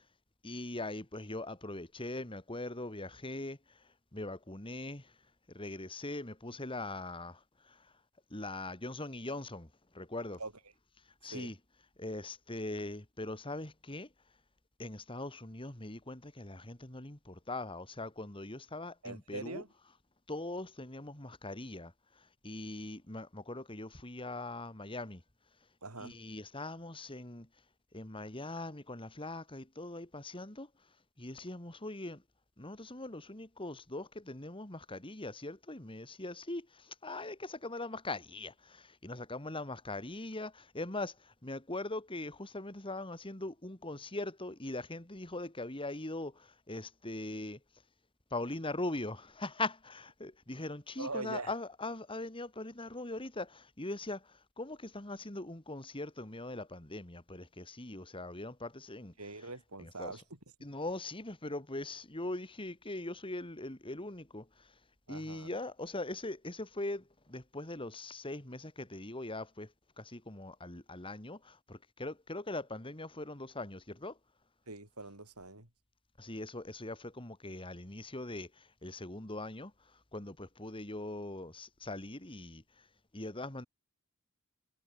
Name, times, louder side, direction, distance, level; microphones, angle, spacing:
voice 1, 0.4-5.2 5.5-7.9 8.3-10.4 11.2-11.6 12.0-14.1 14.8-19.6 20.3-25.2 26.0-27.5 27.9-32.2 32.6-47.6 48.3-59.1 59.8-60.2 60.6-64.8 65.1-74.2 76.2-82.9 83.1-83.7, left 2 dB, 25° left, 2.7 m, -41 dB
voice 2, 19.0-19.7 25.8-26.2 51.0-51.5 59.2-60.2 65.1-65.5 74.7-75.7, right 3 dB, 85° right, 7.4 m, -42 dB
head